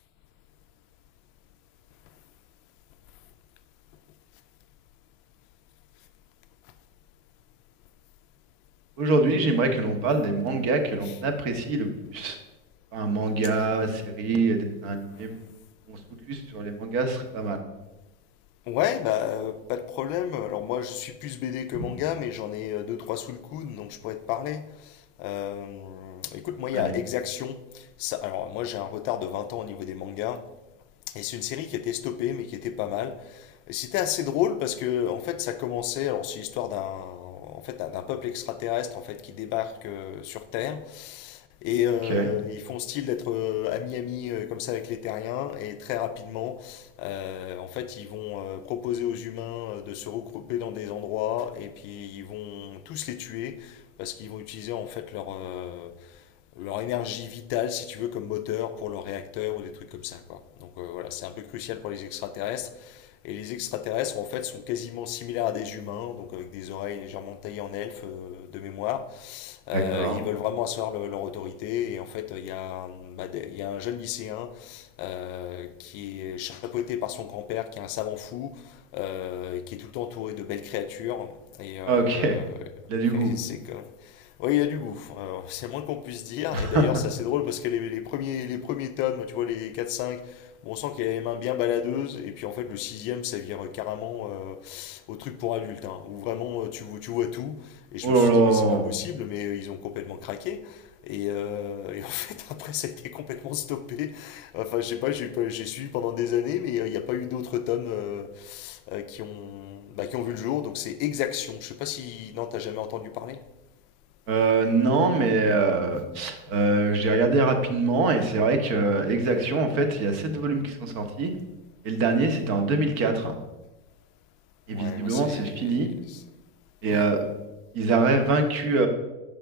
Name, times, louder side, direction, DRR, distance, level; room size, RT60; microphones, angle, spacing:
voice 1, 9.0-12.4 12.9-15.3 15.9-16.0 16.3-17.6 26.7-26.9 42.1-42.3 69.7-70.2 81.9-82.4 82.9-83.3 86.5-86.8 98.0-98.9 114.3-121.3 121.8-123.3 124.7-125.9 126.8-127.2 127.7-128.9, right 3 dB, 45° right, 6 dB, 1.0 m, -24 dB
voice 2, 18.7-30.4 31.1-55.9 56.6-78.6 78.9-81.3 81.6-82.7 83.1-113.4 124.7-126.2 126.9-127.0, left 11 dB, 40° left, 11 dB, 0.4 m, -32 dB
5.8 x 5.2 x 3.5 m, 1.0 s
supercardioid pair, 135°, 29 cm